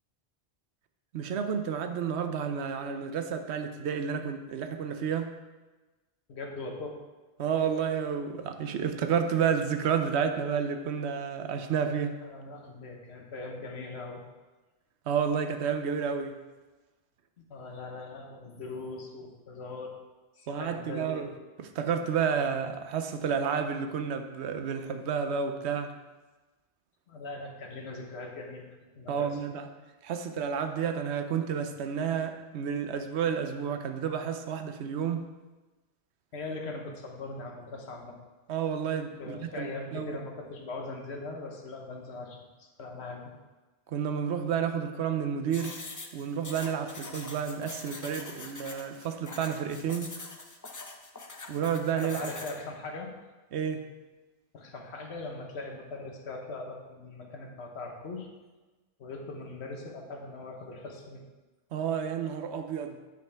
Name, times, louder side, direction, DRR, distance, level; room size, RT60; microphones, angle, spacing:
voice 1, 1.1-5.3 7.4-12.1 15.1-16.3 20.5-21.3 21.6-25.9 29.1-29.7 30.0-35.3 38.5-40.2 43.9-45.7 46.1-50.1 51.5-52.3 53.5-53.8 61.7-63.0, right 7 dB, 85° right, 7 dB, 0.9 m, -30 dB
voice 2, 6.3-7.0 12.2-14.2 17.5-19.9 20.4-21.3 27.1-28.7 29.0-29.4 36.3-38.2 39.2-43.3 52.0-53.1 54.5-58.3 59.0-61.2, left 3 dB, 75° left, 1 dB, 1.3 m, -40 dB
sound 1, 45.5-52.6, left 3 dB, 25° left, 0.4 m, -43 dB
9.2 x 5.2 x 3.4 m, 1.2 s
omnidirectional pair, 1.1 m